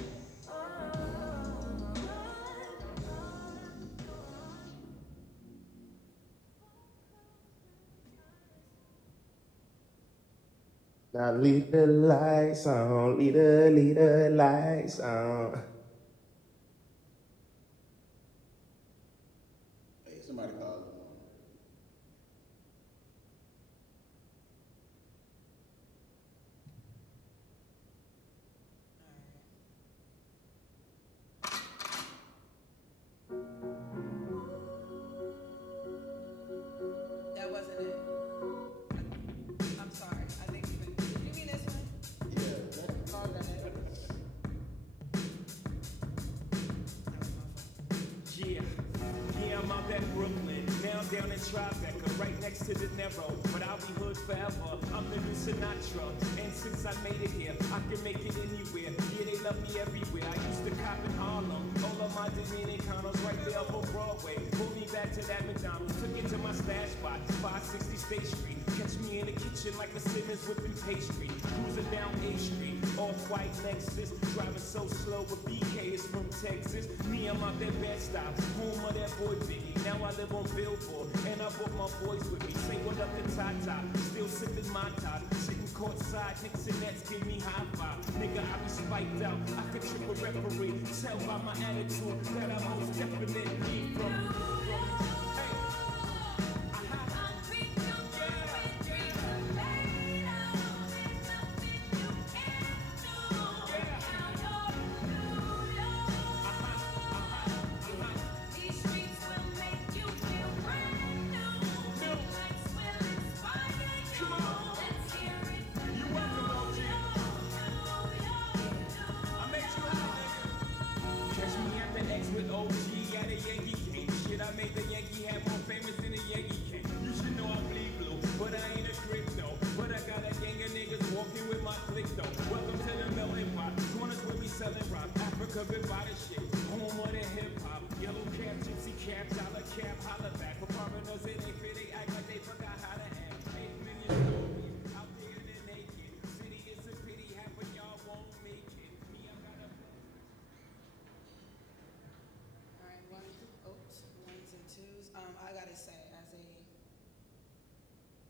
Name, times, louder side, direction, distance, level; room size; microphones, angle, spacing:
voice 1, 0.0-6.0 6.6-7.4 7.7-7.8 8.0-8.6 29.0-29.4 31.4-32.2 33.3-42.5 42.9-44.6 45.0-150.0 152.8-156.6, left 1 dB, 20° left, 1.4 m, -37 dB
voice 2, 11.1-15.7, equal, ahead, 0.4 m, -24 dB
voice 3, 20.0-21.4 42.3-43.7, equal, 40° right, 2.5 m, -44 dB
sound 1, 135.3-154.7, right 1 dB, 70° right, 1.4 m, -46 dB
16.0 x 8.0 x 10.0 m
head